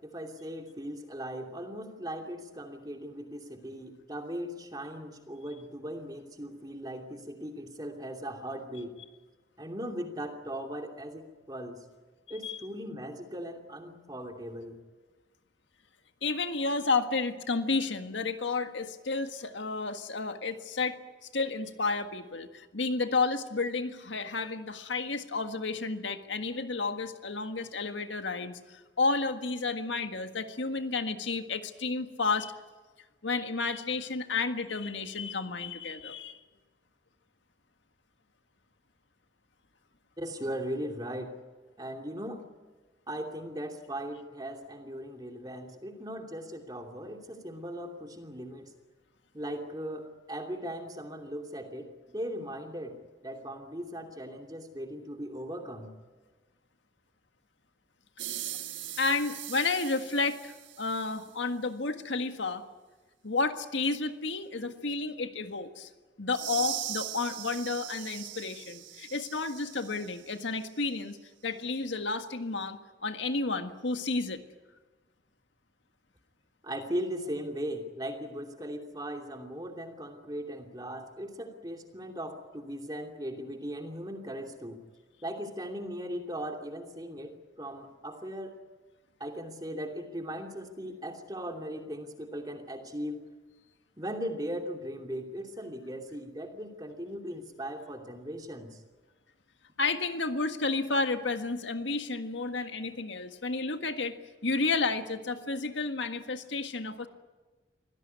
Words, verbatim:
If I say it feels alive, almost like it's communicating with the city. The way it shines over Dubai makes you feel like the city itself has a heartbeat. And you know, with that tower as it pulse, it's truly magical and unforgettable. Even years after its completion, the record is still uh, s- uh, it's set still inspire people. Being the tallest building, ha- having the highest observation deck, and even the longest uh, longest elevator rides, all of these are reminders that human can achieve extreme fast when imagination and determination combine together. Yes, you are really right. And you know, I think that's why it has enduring relevance. It's not just a tower, it's a symbol of pushing limits. Like uh, every time someone looks at it, they reminded that boundaries are challenges waiting to be overcome. And when I reflect uh, on the Burj Khalifa, what stays with me is a feeling it evokes the awe, the on- wonder, and the inspiration. It's not just a building, it's an experience that leaves a lasting mark on anyone who sees it. I feel the same way, like the Burj Khalifa is a more than concrete and glass. It's a testament of to vision, creativity, and human courage too. Like standing near it or even seeing it from afar, I can say that it reminds us the extraordinary things people can achieve when they dare to dream big. It's a legacy that will continue to inspire for generations. I think the Burj Khalifa represents ambition more than anything else. When you look at it, you realize it's a physical manifestation of a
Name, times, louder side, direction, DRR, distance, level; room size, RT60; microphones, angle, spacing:
voice 1, 0.0-9.0 9.6-11.8 12.3-14.8 40.2-41.3 41.8-42.4 43.1-48.7 49.3-55.9 76.6-84.8 85.2-88.6 89.2-93.2 94.0-98.8, equal, 20° right, 3 dB, 2.8 m, -38 dB
voice 2, 16.2-21.0 21.3-32.5 33.2-36.4 59.0-62.6 63.2-65.9 66.2-71.2 71.4-74.4 99.8-107.1, left 3 dB, 75° left, 7 dB, 1.7 m, -31 dB
sound 1, 58.2-61.2 66.3-70.4, right 12 dB, 80° right, 1.3 m, -40 dB
25.0 x 17.0 x 9.5 m, 1.3 s
head